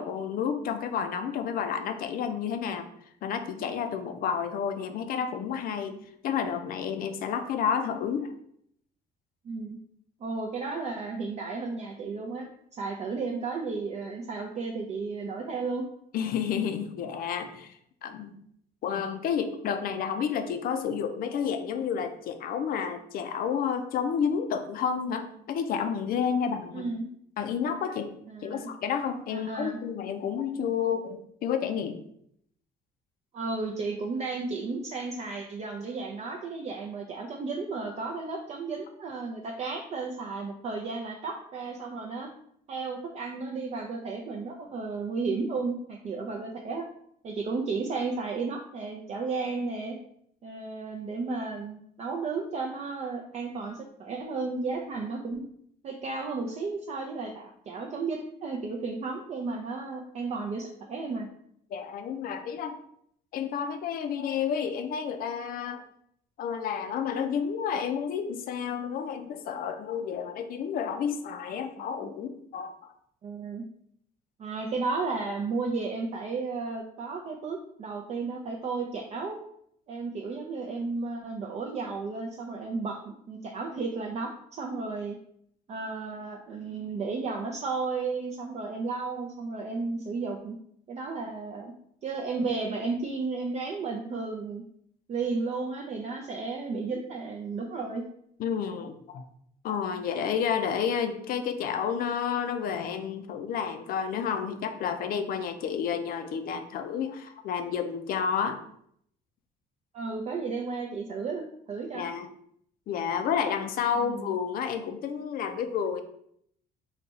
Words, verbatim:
nước trong cái vòi nóng, trong cái vòi lạnh nó chảy ra như thế nào, và nó chỉ chảy ra từ một vòi thôi, thì em thấy cái đó cũng có hay. Chắc là đợt này em em sẽ lắp cái đó thử. Ừ. Ồ, cái đó là hiện đại hơn nhà chị luôn á. Xài thử đi, em có gì em xài ok thì chị đổi theo luôn. Dạ. Ờ, cái đợt này là không biết là chị có sử dụng mấy cái dạng giống như là chảo mà chảo chống dính tự thân hả, mấy cái chảo mà ghê nha bằng ừ. bằng inox á chị chị có xài cái đó không? Em à. có mà em cũng chưa chưa có trải nghiệm. Ừ, chị cũng đang chuyển sang xài dần cái dạng đó, chứ cái dạng mà chảo chống dính mà có cái lớp chống dính người ta tráng lên xài một thời gian là tróc ra, xong rồi nó theo thức ăn nó đi vào cơ thể mình rất là nguy hiểm luôn, hạt nhựa vào cơ thể. Thì chị cũng chuyển sang xài inox nè, chảo gang nè, để mà nấu nướng cho nó an toàn sức khỏe hơn. Giá thành nó cũng hơi cao hơn một xíu so với lại tạo chảo chống dính kiểu truyền thống, nhưng mà nó an toàn cho sức khỏe em mà. Dạ, nhưng mà ý là em coi mấy cái video ấy, em thấy người ta ờ, làm mà nó dính quá, em không biết làm sao nữa, em cứ sợ mua về mà nó dính rồi không biết xài á, khó ổn. Ừ. À, cái đó là mua về em phải uh, có cái bước đầu tiên đó phải tôi chảo. Em kiểu giống như em uh, đổ dầu lên, xong rồi em bật chảo thiệt là nóng, xong rồi uh, để dầu nó sôi, xong rồi em lau, xong rồi em sử dụng. Cái đó là, chứ em về mà em chiên em rán bình thường liền luôn á thì nó sẽ bị dính là đúng rồi. Ừ. Ờ, vậy để để cái cái chảo nó nó về em thử làm coi, nếu không thì chắc là phải đi qua nhà chị rồi nhờ chị làm thử, làm giùm cho á. Ừ, có gì đem qua chị thử thử cho. Dạ. Dạ, với lại đằng sau vườn á em cũng tính làm cái vườn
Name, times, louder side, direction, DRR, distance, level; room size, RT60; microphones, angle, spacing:
voice 1, 0.0-2.9 3.2-6.0 6.2-8.3 16.1-18.3 18.8-26.9 27.4-28.1 28.4-32.0 61.7-62.7 63.3-65.8 66.4-72.9 98.4-99.2 99.6-108.6 111.9-112.3 112.9-116.0, left 7 dB, 60° left, 8 dB, 0.5 m, -30 dB
voice 2, 9.4-9.8 10.2-15.9 26.7-27.1 28.3-28.7 29.3-29.8 33.3-42.3 42.7-46.8 47.2-50.0 50.4-55.4 55.8-61.3 72.0-72.1 73.2-73.7 74.4-79.4 79.9-83.0 83.3-85.2 85.7-90.6 90.9-91.7 92.0-94.6 95.1-98.0 109.9-112.1 113.9-114.4, right 4 dB, 40° right, 1 dB, 0.5 m, -33 dB
4.0 x 2.3 x 4.0 m, 0.69 s
cardioid pair, 110°, 17 cm